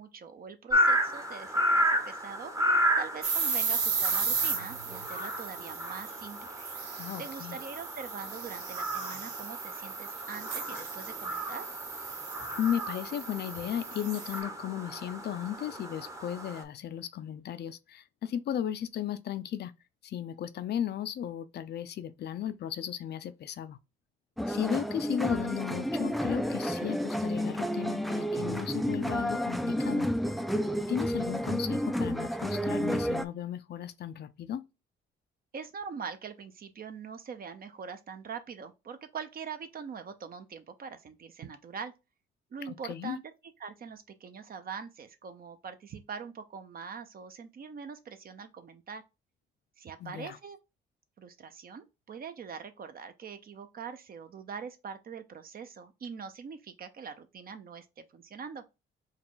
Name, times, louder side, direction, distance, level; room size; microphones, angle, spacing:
voice 1, 0.0-6.4 7.2-11.7 35.5-41.9 42.5-43.2 43.6-49.0 49.8-50.6 51.2-58.6, right 6 dB, 50° right, 0.7 m, -43 dB
Distant Foxhunt, 0.7-16.6, equal, 15° right, 0.9 m, -33 dB
sound 1, 3.2-14.4, right 5 dB, 85° right, 1.2 m, -35 dB
voice 2, 7.0-7.6 12.6-19.7 20.0-23.8 24.5-30.1 30.9-34.7 42.7-43.2 50.0-50.4, left 10 dB, 55° left, 0.5 m, -35 dB
sound 2, 24.4-33.2, equal, ahead, 0.3 m, -31 dB
4.6 x 2.4 x 3.8 m
cardioid pair, 90°, 20 cm